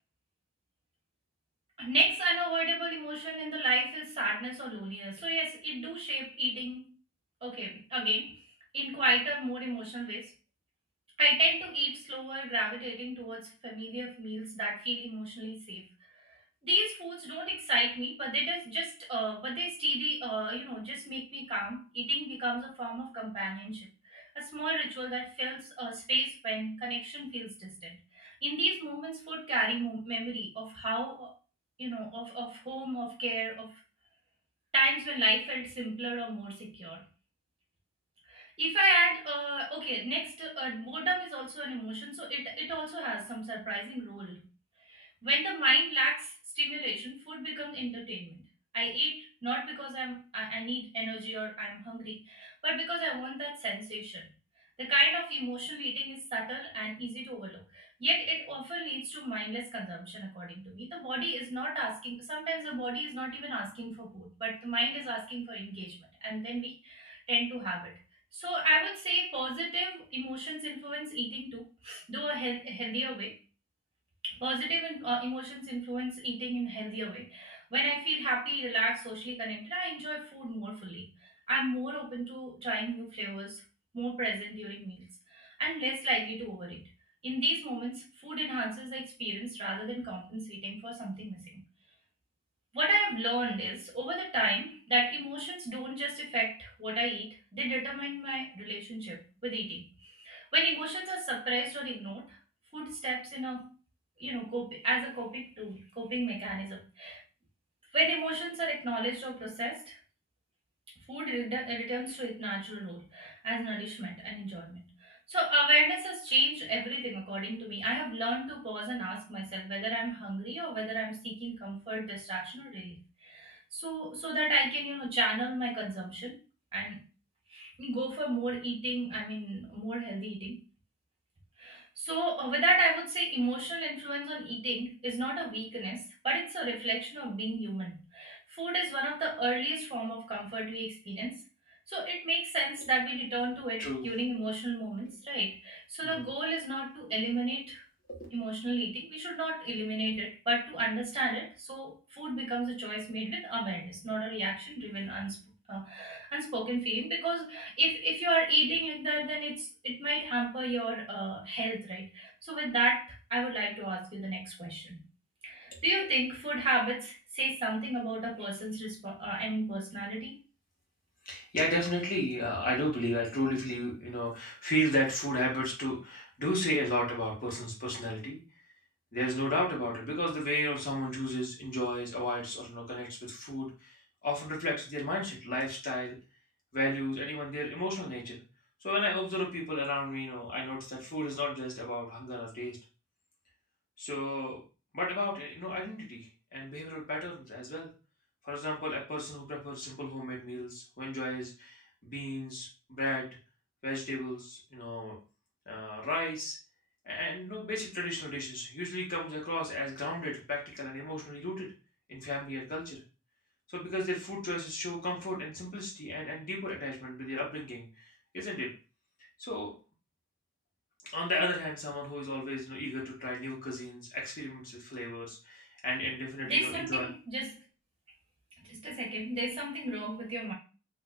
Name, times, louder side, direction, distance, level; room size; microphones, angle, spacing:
voice 1, 1.8-6.9 7.4-8.4 8.7-10.3 11.2-15.9 16.6-31.3 31.8-33.7 34.7-37.0 38.3-44.4 44.9-48.3 48.7-54.3 54.8-66.0 66.2-68.0 68.3-73.3 74.2-81.0 81.5-83.6 83.9-85.0 85.3-86.8 87.2-91.6 92.7-102.4 102.7-103.7 104.2-107.2 107.9-110.0 111.1-126.4 126.7-127.0 127.5-130.6 131.6-141.4 141.9-147.8 148.3-155.4 155.7-165.0 165.4-170.4 226.4-227.6 228.6-230.5, right 1 dB, 30° right, 1.2 m, -33 dB
voice 2, 171.3-178.4 179.1-184.0 184.2-186.1 186.7-188.4 188.8-192.8 194.0-194.6 194.9-197.9 198.4-203.3 203.8-205.1 205.7-206.6 207.0-211.7 212.1-213.0 213.7-218.1 218.3-218.7 219.4-219.7 221.1-227.0, left 1 dB, 45° left, 1.1 m, -34 dB
3.9 x 2.5 x 2.3 m
head